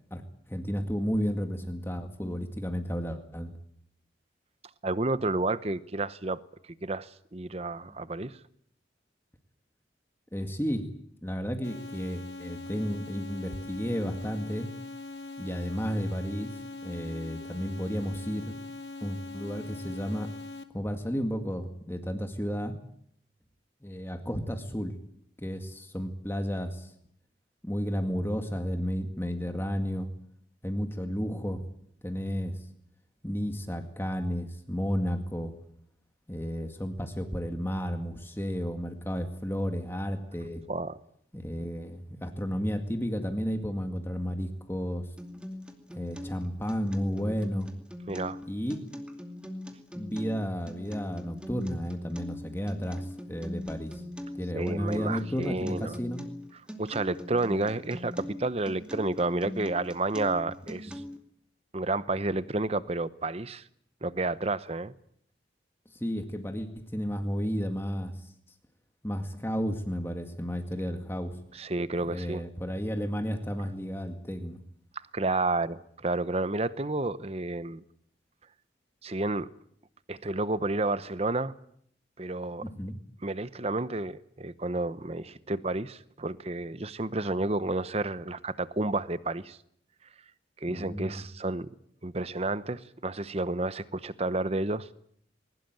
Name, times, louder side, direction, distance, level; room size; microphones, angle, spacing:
voice 1, 0.5-3.5 10.3-10.9 11.2-14.7 15.4-18.6 19.0-20.3 20.7-22.7 23.8-24.9 25.4-26.9 27.6-30.1 30.6-31.6 32.0-32.7 33.2-35.5 36.3-40.6 41.3-45.1 45.9-47.7 48.5-48.8 49.9-54.0 54.3-56.2 60.9-61.0 65.9-68.3 69.0-71.4 72.1-74.6 82.6-83.0 90.7-91.2, equal, 10° left, 2.0 m, -32 dB
voice 2, 4.8-6.4 6.8-8.4 40.7-41.0 48.1-48.4 54.5-56.0 56.8-60.9 61.7-63.6 64.0-64.9 71.5-72.4 75.1-77.8 79.0-79.5 80.1-81.5 82.2-82.6 83.2-89.6 90.6-91.7 92.0-94.9, right 2 dB, 35° right, 0.9 m, -30 dB
sound 1, 11.6-20.6, left 3 dB, 60° left, 2.0 m, -42 dB
Acoustic guitar, 45.2-61.2, left 1 dB, 5° right, 2.4 m, -41 dB
21.5 x 19.5 x 9.1 m
head